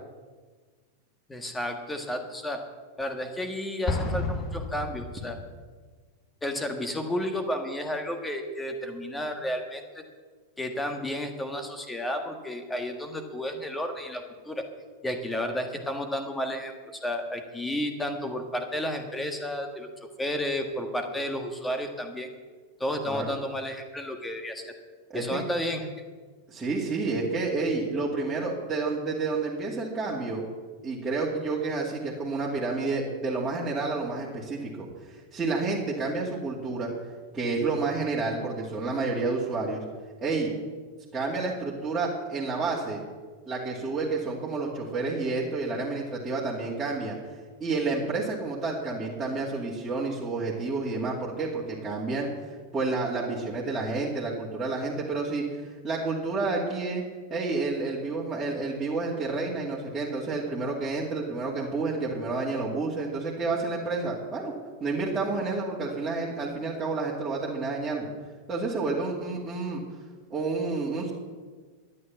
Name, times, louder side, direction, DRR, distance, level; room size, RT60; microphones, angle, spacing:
voice 1, 1.3-2.6 3.0-5.4 6.4-10.0 10.6-14.6 15.0-16.7 17.0-19.9 20.2-22.3 22.8-24.7 25.1-25.9, left 1 dB, 10° left, 5 dB, 1.6 m, -32 dB
Explosion, 3.9-5.6, left 3 dB, 35° left, 1.8 m, -31 dB
voice 2, 25.1-25.4 26.5-30.4 30.8-36.9 37.3-39.8 40.2-40.5 41.1-43.0 43.5-47.2 47.6-52.3 52.7-57.0 57.3-64.5 64.8-68.1 68.5-69.8 70.3-71.1, right 3 dB, 15° right, -7 dB, 2.6 m, -30 dB
12.5 x 9.7 x 7.2 m, 1.4 s
figure-of-eight pair, 90°, 0 cm